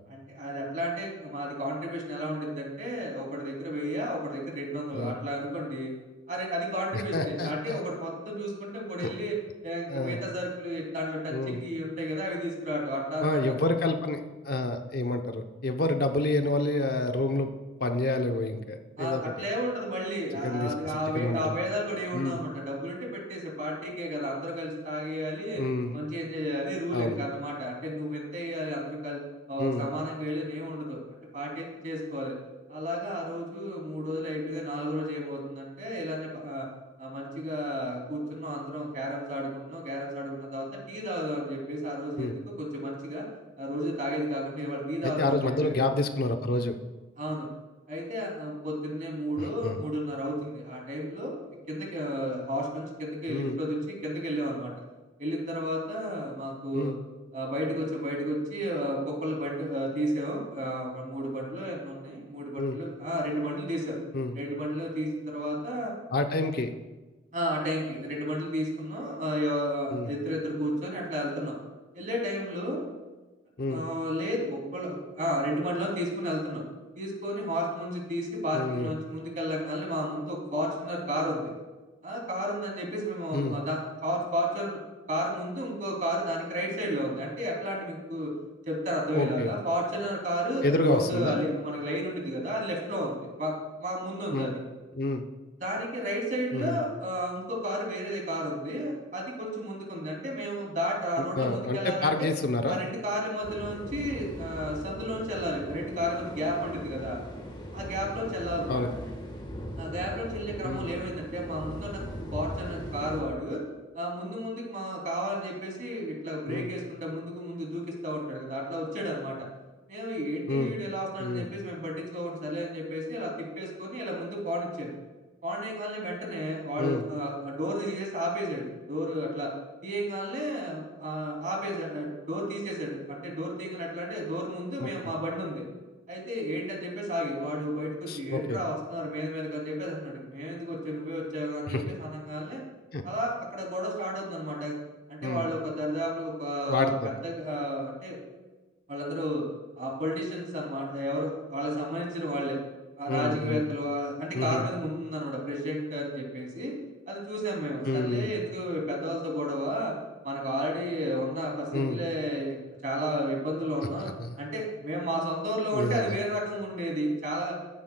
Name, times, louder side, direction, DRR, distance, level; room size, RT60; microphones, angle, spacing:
voice 1, 0.1-5.9 6.3-9.4 9.6-13.4 19.0-25.6 25.9-29.2 29.5-31.0 31.3-32.4 32.7-36.7 37.0-43.2 43.6-45.7 47.2-47.5 47.9-51.4 51.7-54.7 55.2-56.9 57.3-64.0 64.3-65.9 67.3-71.5 71.9-72.8 73.7-76.6 77.0-81.5 82.0-84.8 85.1-88.3 88.7-94.6 95.6-102.3 102.6-107.2 107.7-108.8 109.8-112.0 112.3-113.6 113.9-119.4 119.9-124.9 125.4-129.5 129.8-135.6 136.1-142.6 143.0-144.8 145.1-148.2 148.9-149.4 149.8-152.6 153.0-156.7 157.1-159.9 160.2-162.6 162.8-164.1 164.4-167.6, equal, 45° right, -1 dB, 2.9 m, -32 dB
voice 2, 6.9-7.8 9.0-9.1 9.9-10.2 11.3-11.6 13.2-17.5 17.8-19.2 20.4-20.7 21.1-21.5 22.1-22.4 25.5-25.9 26.9-27.2 29.6-29.9 42.2-42.4 45.0-46.8 49.4-49.8 53.3-53.6 56.7-57.0 62.6-62.8 64.1-64.3 66.1-66.7 69.9-70.1 73.6-73.8 78.5-78.9 83.3-83.6 89.1-89.5 90.6-91.4 94.3-94.5 94.9-95.2 96.5-96.8 101.4-102.8 108.7-108.9 110.6-110.9 116.5-116.7 120.5-120.8 121.2-121.5 126.8-127.0 134.8-134.9 138.1-138.6 141.7-141.8 142.9-143.0 145.2-145.4 146.7-147.1 153.1-153.6 154.3-154.7 157.8-158.3 161.7-162.0 164.0-164.4 165.7-166.2, left 2 dB, 55° left, 6 dB, 0.7 m, -29 dB
sound 1, 103.4-113.2, equal, 25° left, 1.4 m, -39 dB
14.5 x 11.0 x 2.3 m, 1.2 s
head